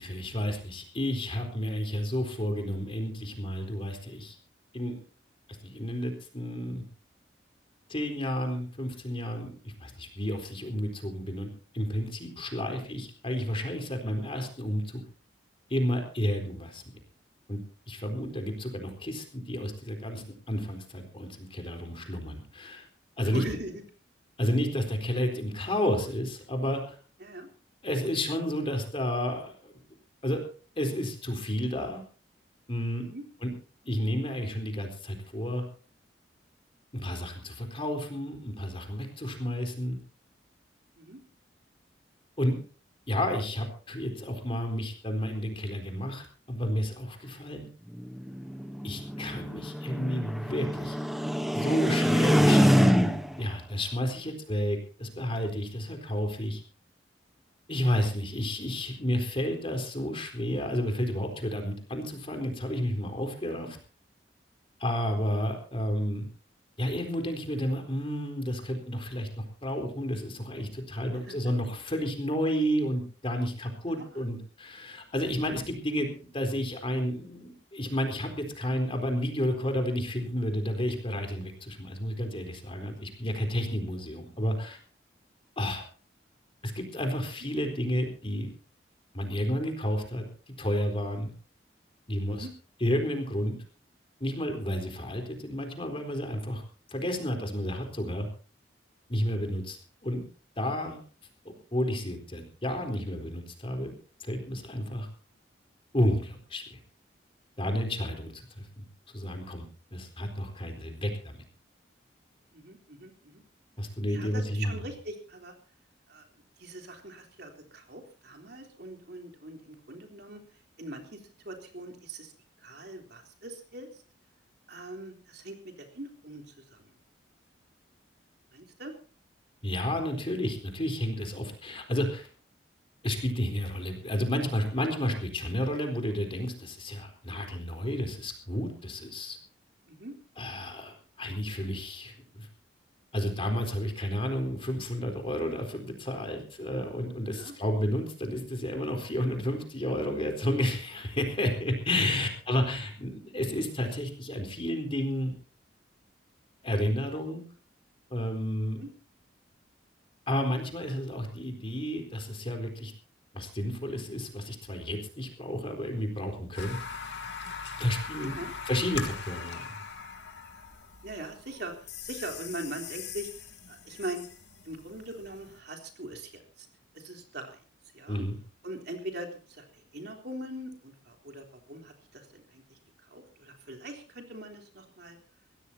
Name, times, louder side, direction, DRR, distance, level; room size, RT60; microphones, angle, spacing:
voice 1, 0.0-4.4 4.7-5.0 5.6-6.8 7.9-15.0 15.7-16.8 17.5-22.8 23.2-23.4 24.4-27.0 27.8-29.7 30.2-30.4 30.8-32.0 32.7-33.1 33.4-33.5 33.8-35.6 36.9-40.0 42.4-42.6 43.1-47.7 48.8-51.0 51.5-56.6 57.7-63.8 64.8-66.2 66.8-84.8 85.6-85.8 86.6-88.5 89.1-90.3 90.6-91.3 92.1-92.5 92.8-93.6 94.2-96.6 96.9-98.3 99.1-100.2 100.6-101.0 101.4-103.9 104.2-105.1 105.9-106.8 107.6-108.8 109.1-109.6 109.9-111.4 113.8-114.8 129.6-132.3 133.0-139.4 140.4-142.5 143.1-155.3 156.6-157.4 158.1-158.8 160.3-162.9 163.3-166.8 167.8-169.7 178.1-178.4, equal, 30° left, 5 dB, 4.0 m, -31 dB
voice 2, 23.2-23.8 27.2-27.5 33.0-33.2 39.4-39.5 41.0-41.2 54.1-54.3 63.6-63.7 71.2-71.4 74.0-74.3 92.3-92.5 99.5-99.6 112.5-113.4 114.1-115.5 116.1-116.3 116.6-120.4 120.8-122.3 122.6-123.9 124.7-126.9 128.5-128.9 131.1-131.3 139.9-140.2 147.3-147.6 151.9-152.1 158.8-158.9 168.2-168.5 171.0-173.3 173.7-174.2 174.6-176.7 176.9-177.6 177.9-178.2 178.6-185.2, right 1 dB, 65° right, 3 dB, 3.6 m, -41 dB
sound 1, 47.9-53.4, equal, ahead, 1.1 m, -25 dB
sound 2, 166.6-175.6, left 6 dB, 75° left, 2.7 m, -41 dB
23.0 x 16.5 x 2.9 m, 0.39 s
head